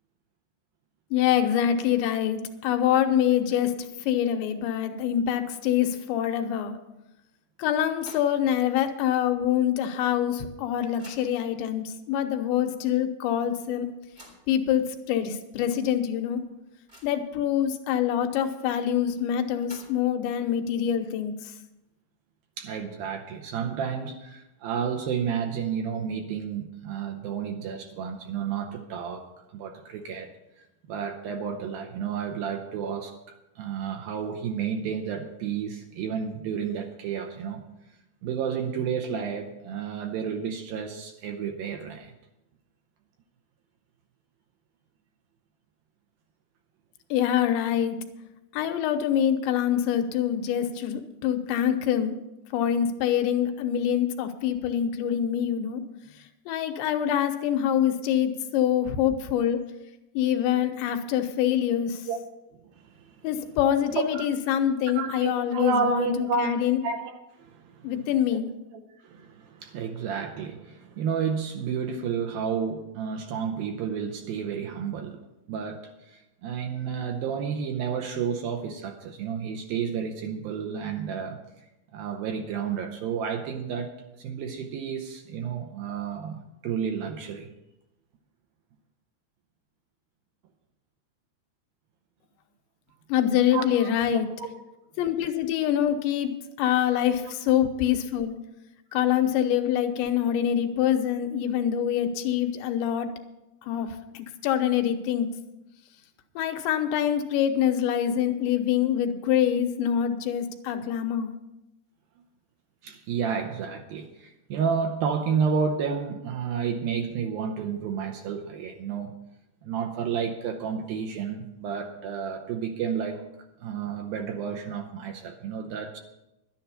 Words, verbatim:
Yeah, exactly right. Award may just fade away, but the impact stays forever. Columns or never uh, owned a house or luxury items, but the world still calls him people's pres- president, you know. That proves a lot of values matters more than material things. Exactly. Sometimes I also imagine, you know, meeting uh, Dhoni just once, you know, not to talk about the cricket, but about the life. You know, I would like to ask uh, how he maintains that peace even during that chaos, you know, because in today's life, uh, there will be stress everywhere, right? Yeah, right. I will have to meet Kalam sir too, just to, to thank him for inspiring millions of people, including me, you know. Like, I would ask him how he stayed so hopeful even after failures. His positivity is something I always want to carry in within me. Exactly. You know, it's beautiful how uh, strong people will stay very humble. But in uh, Dhoni, he never shows off his success. You know, he stays very simple and uh, uh, very grounded. So I think that simplicity is, you know, uh, truly luxury. Absolutely right. Simplicity, you know, keeps our life so peaceful. Kalam sir lived like an ordinary person, even though he achieved a lot of extraordinary things. Like sometimes greatness lies in living with grace, not just a glamour. Yeah, exactly. You know, talking about them, uh, it makes me want to improve myself again. You know, not for like a competition, but uh, to become like uh, a better version of myself. You know, that's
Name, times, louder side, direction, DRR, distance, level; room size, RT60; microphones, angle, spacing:
voice 1, 1.1-3.7 4.0-6.8 7.6-13.9 14.5-16.4 17.0-21.5 47.1-48.0 48.5-52.2 52.5-55.8 56.5-59.6 60.1-62.1 63.2-66.8 67.8-68.5 93.1-94.3 95.0-96.3 96.6-98.4 98.9-103.1 103.6-105.3 106.4-111.3, left 10 dB, 85° left, 6 dB, 3.2 m, -25 dB
sound 1, 7.7-8.4 8.8-8.9 10.0-10.1 10.4-11.5 12.3-12.4 12.8-12.9 13.8-14.5 15.2-15.3 15.7-15.8 16.3-17.3 19.3-20.2, equal, 15° right, 3.2 m, -52 dB
voice 2, 22.6-30.3 30.9-33.1 33.6-37.6 38.2-42.1 62.1-62.2 63.0-63.2 64.0-64.3 64.9-67.9 69.0-75.2 75.5-81.4 81.9-87.5 93.5-94.5 97.2-97.3 112.8-119.1 119.6-123.3 123.6-126.0, right 6 dB, 75° right, 5 dB, 2.3 m, -31 dB
12.0 x 10.5 x 5.6 m, 0.93 s
omnidirectional pair, 4.9 m